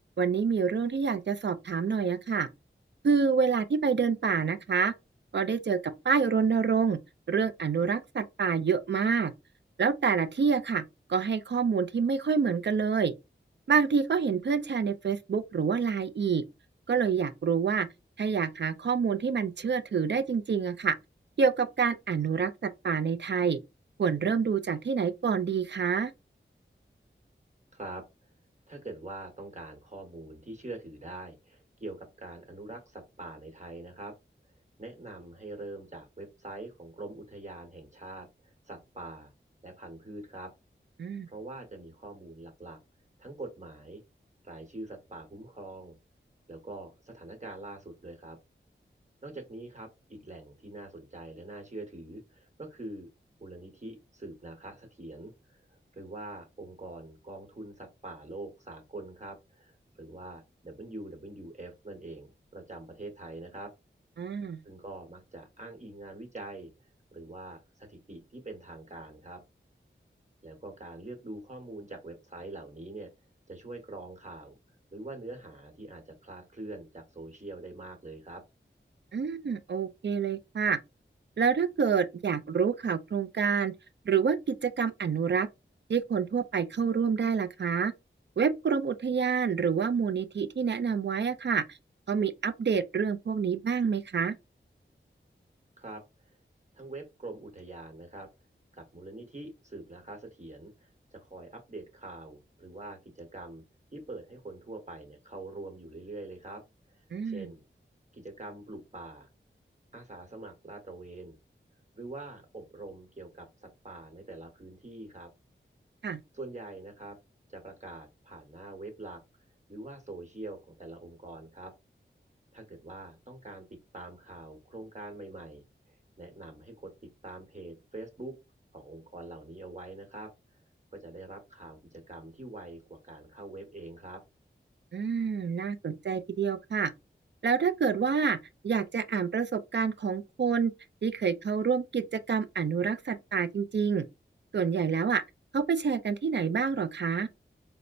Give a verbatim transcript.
วันนี้มีเรื่องที่อยากจะสอบถามหน่อยอะค่ะคือเวลาที่ไปเดินป่านะคะก็ได้เจอกับป้ายรณรงค์เรื่องอนุรักษ์สัตว์ป่าเยอะมากแล้วแต่ละที่อะค่ะก็ให้ข้อมูลที่ไม่ค่อยเหมือนกันเลยบางทีก็เห็นเพื่อนแชร์ใน เฟซบุ๊ก หรือว่า ไลน์ อีกก็เลยอยากรู้ว่าถ้าอยากหาข้อมูลที่มันเชื่อถือได้จริงๆอะค่ะเกี่ยวกับการอนุรักษ์สัตว์ป่าในไทยควรเริ่มดูจากที่ไหนก่อนดีคะครับถ้าเกิดว่าต้องการข้อมูลที่เชื่อถือได้เกี่ยวกับการอนุรักษ์สัตว์ป่าในไทยนะครับแนะนำให้เริ่มจากเว็บไซต์ของกรมอุทยานแห่งชาติสัตว์ป่าและพันธุ์พืชครับอืมเพราะว่าจะมีข้อมูลหลักๆทั้งกฎหมายรายชื่อสัตว์ป่าคุ้มครองแล้วก็สถานการณ์ล่าสุดด้วยครับนอกจากนี้ครับอีกแหล่งที่น่าสนใจและน่าเชื่อถือก็คือมูลนิธิสืบนาคเสถียร หรือว่าองค์กรกองทุนสัตว์ป่าโลกสากลครับหรือว่า ดับเบิลยู ดับเบิลยู เอฟ นั่นเองประจำประเทศไทยนะครับอ่าซึ่งก็มักจะอ้างอิงงานวิจัยหรือว่าสถิติที่เป็นทางการครับแล้วก็การเลือกดูข้อมูลจากเว็บไซต์เหล่านี้เนี่ยจะช่วยกรองข่าวหรือว่าเนื้อหาที่อาจจะคลาดเคลื่อนจากโซเชียลได้มากเลยครับ อืมโอเคเลยค่ะแล้วถ้าเกิดอยากรู้ข่าวโครงการหรือว่ากิจกรรมอนุรักษ์ที่คนทั่วไปเข้าร่วมได้ล่ะคะเว็บกรมอุทยานหรือว่ามูลนิธิที่แนะนำไว้อะค่ะเขามีอัปเดตเรื่องพวกนี้บ้างไหมคะครับทั้งเว็บกรมอุทยานนะครับกับมูลนิธิสืบนาคเสถียรจะคอยอัปเดตข่าวหรือว่ากิจกรรมที่เปิดให้คนทั่วไปเนี่ยเข้าร่วมอยู่เรื่อยๆเลยครับอืมเช่นกิจกรรมปลูกป่าอาสาสมัครลาดตระเวนหรือว่าอบรมเกี่ยวกับสัตว์ป่าในแต่ละพื้นที่ครับค่ะส่วนใหญ่นะครับจะประกาศผ่านหน้าเว็บหลักหรือว่าโซเชียลของแต่ละองค์กรครับ ถ้าเกิดว่าต้องการติดตามข่าวโครงการใหม่ๆแนะนำให้กดติดตามเพจ เฟซบุ๊ก ขององค์กรเหล่านี้เอาไว้นะครับก็จะได้รับข่าวกิจกรรมที่ไวกว่าการเข้าเว็บเองครับ อืมน่าสนใจทีเดียวค่ะแล้วถ้าเกิดว่าอยากจะอ่านประสบการณ์ของคนที่เคยเข้าร่วมกิจกรรมอนุรักษ์สัตว์ป่าจริงๆส่วนใหญ่แล้วอะเขาไปแชร์กันที่ไหนบ้างเหรอคะ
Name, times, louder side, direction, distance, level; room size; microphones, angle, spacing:
voice 1, 0.2-2.5 3.0-4.9 5.3-5.8 6.0-7.0 7.3-9.3 9.8-10.8 11.1-13.1 13.7-16.4 16.9-17.9 18.2-21.0 21.4-23.6 24.0-26.1 41.0-41.3 64.2-64.6 79.1-80.8 81.4-83.7 84.1-85.5 85.9-87.9 88.4-91.8 92.1-94.4 107.1-107.5 116.0-116.2 134.9-136.9 137.4-138.4 138.6-140.7 141.0-144.0 144.5-145.2 145.5-147.3, right 6 dB, 60° right, 0.4 m, -27 dB
voice 2, 27.7-28.0 28.7-34.1 34.8-39.3 39.6-40.5 41.3-42.8 43.2-44.0 44.4-46.0 46.5-48.4 49.2-53.1 53.4-63.7 64.6-66.7 67.1-69.4 70.4-73.1 73.5-74.6 74.9-78.4 95.8-96.0 96.7-98.3 98.7-103.6 103.9-106.6 107.2-107.6 108.1-109.3 109.9-111.4 111.9-115.3 116.3-117.2 117.5-119.2 119.7-121.7 122.5-125.6 126.2-128.3 128.7-130.3 130.9-134.2, right 2 dB, 35° right, 1.2 m, -44 dB
4.2 x 2.1 x 2.5 m
wide cardioid pair, 50°, 20 cm